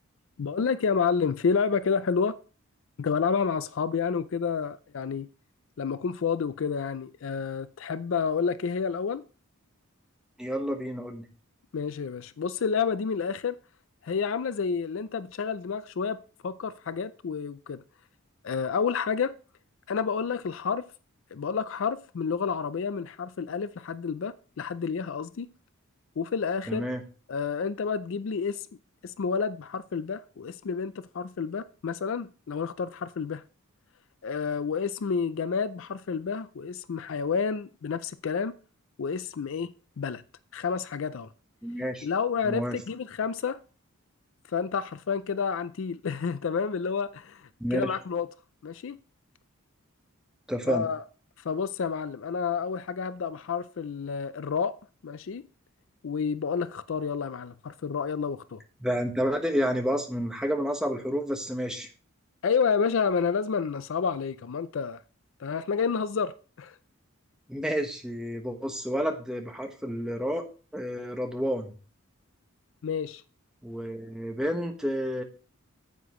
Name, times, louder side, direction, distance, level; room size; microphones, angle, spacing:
voice 1, 0.4-2.4 3.0-5.3 5.8-9.2 11.7-13.6 14.0-17.8 18.4-19.3 19.9-20.8 21.3-25.5 26.2-26.9 27.3-28.7 29.0-33.4 34.2-38.5 39.0-40.2 40.5-41.3 42.0-43.6 44.5-47.4 47.7-48.3 48.6-49.0 50.7-51.0 51.4-54.8 55.0-55.4 56.0-58.6 62.4-65.0 65.4-66.7 72.8-73.2, left 6 dB, 60° left, 0.4 m, -29 dB
voice 2, 10.4-11.3 26.7-27.0 41.6-42.1 42.4-42.8 47.6-48.0 50.5-50.9 58.8-61.9 67.5-70.4 70.7-71.7 73.6-75.2, equal, 5° right, 1.2 m, -30 dB
9.5 x 8.0 x 3.1 m
head